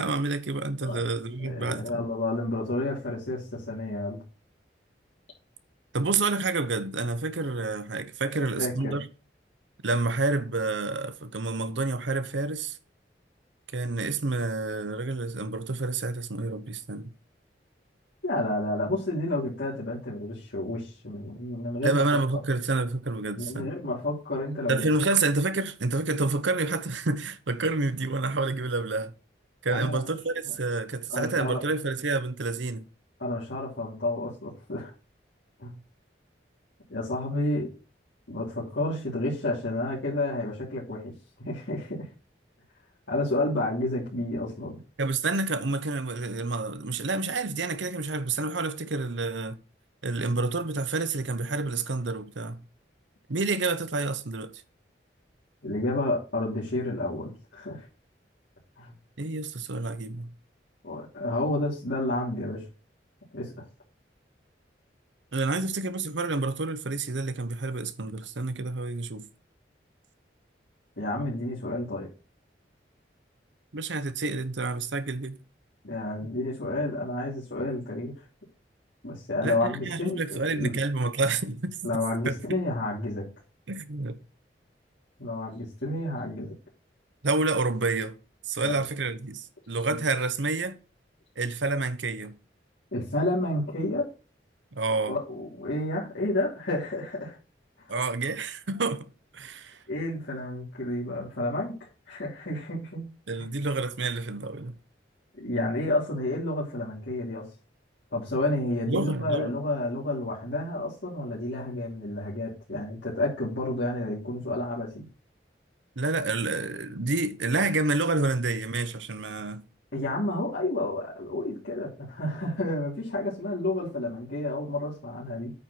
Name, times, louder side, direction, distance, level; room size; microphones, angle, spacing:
voice 1, 0.0-2.0 5.9-9.1 9.8-12.8 13.7-17.1 21.8-23.7 24.7-29.1 29.6-32.8 45.0-49.6 50.0-52.6 53.3-54.6 59.2-60.3 65.3-69.2 73.7-75.4 79.4-81.8 82.2-82.6 83.7-84.2 87.2-88.2 88.5-90.8 91.4-92.3 94.7-95.2 97.9-99.8 103.3-104.7 108.8-109.5 116.0-119.6, right 3 dB, 90° right, 0.9 m, -29 dB
voice 2, 1.4-4.2 8.6-9.0 18.2-22.0 23.4-24.9 29.7-30.0 31.1-31.6 33.2-34.9 35.6-35.8 36.9-37.7 38.3-41.1 41.4-42.1 43.1-44.8 55.6-57.8 58.8-58.9 60.8-62.6 63.3-63.6 71.0-72.1 75.8-78.1 79.0-80.7 81.8-83.2 85.2-86.5 88.6-88.7 92.9-94.1 95.0-97.4 99.9-101.7 102.1-103.1 105.3-107.4 108.1-115.1 119.9-125.5, left 1 dB, 90° left, 3.1 m, -30 dB
8.9 x 4.4 x 6.2 m
head